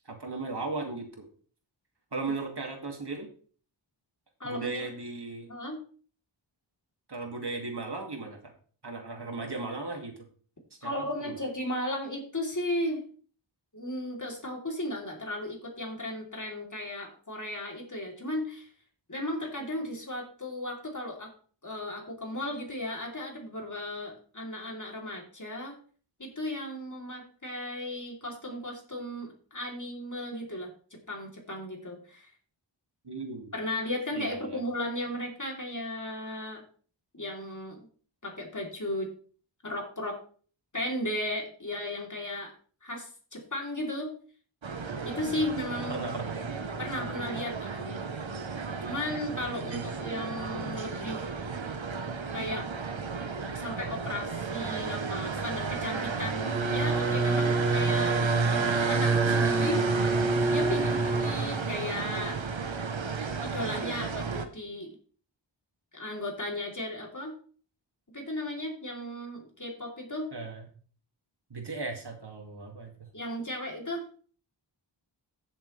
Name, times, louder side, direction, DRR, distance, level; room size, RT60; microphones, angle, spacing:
voice 1, 0.0-1.3 2.1-3.3 4.4-5.5 7.1-8.5 8.8-10.1 10.7-11.5 33.0-33.5 34.1-34.6 45.9-46.4 49.6-49.8 70.3-70.7 71.5-73.1, right 3 dB, 60° right, 2 dB, 2.4 m, -37 dB
voice 2, 4.4-4.9 5.5-5.8 10.8-13.0 13.7-18.7 19.1-21.3 21.6-25.7 26.2-30.7 31.1-32.3 33.5-36.6 37.1-37.9 38.2-39.1 39.6-40.2 40.7-42.5 42.8-44.1 45.0-46.0 46.8-48.0 48.8-51.2 52.3-52.8 53.5-58.4 58.9-59.8 60.5-62.4 63.4-64.9 65.9-67.3 68.1-70.3 73.1-74.1, left 1 dB, 40° left, 0 dB, 3.4 m, -35 dB
sound 1, 44.6-64.4, right 5 dB, 85° right, 1.1 m, -32 dB
Bowed string instrument, 56.4-61.9, right 2 dB, 10° right, 1.0 m, -29 dB
14.5 x 7.3 x 3.3 m, 0.43 s
wide cardioid pair, 60°, 45 cm